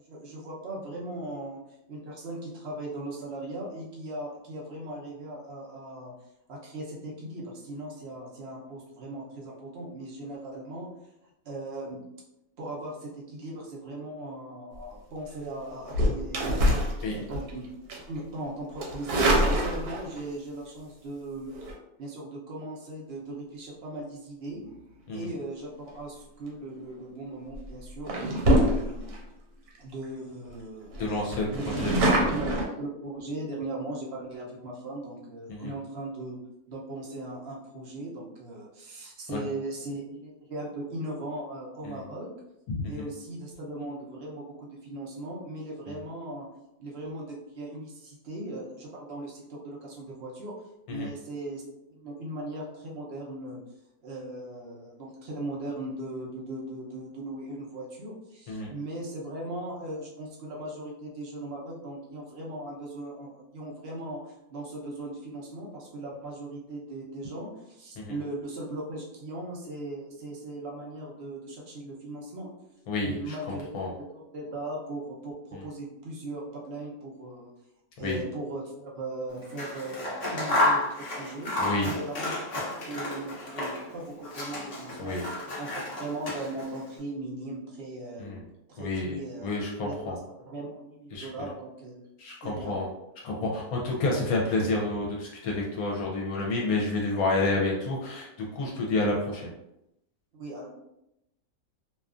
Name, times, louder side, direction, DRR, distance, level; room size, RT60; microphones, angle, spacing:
voice 1, 0.1-1.6 1.9-6.1 6.5-10.9 11.5-12.0 12.6-17.6 18.0-21.5 22.0-24.6 25.1-29.1 29.8-31.2 31.5-36.4 36.7-42.3 42.9-46.5 46.8-50.5 50.9-53.6 54.0-72.5 73.0-75.3 75.6-77.5 78.0-80.8 81.2-81.5 81.8-85.2 85.6-88.4 88.7-89.5 89.8-92.0 92.4-92.8 100.3-100.7, right 1 dB, 55° right, -3 dB, 0.7 m, -38 dB
sound 1, 15.8-17.5 17.9-18.2 18.8-20.2 21.5-21.7 26.8-27.0 27.5-27.7 28.1-29.2 29.7-29.8 30.0-30.1 30.4-30.5 30.9-32.6, right 1 dB, 85° right, 1.1 m, -25 dB
voice 2, 31.0-31.9 35.5-35.7 39.3-39.5 41.8-42.0 42.7-43.0 45.9-46.0 50.9-51.1 58.5-58.7 68.0-68.1 72.9-73.9 75.5-75.6 78.0-78.2 81.6-82.0 85.0-85.4 88.2-88.4 88.8-90.2 91.1-91.5 92.2-92.9 93.2-99.5, left 2 dB, 75° left, -2 dB, 1.0 m, -30 dB
Scissors, 79.4-83.9 84.2-86.8, left 2 dB, 50° left, 0.4 m, -31 dB
2.7 x 2.3 x 2.4 m, 0.86 s
omnidirectional pair, 1.6 m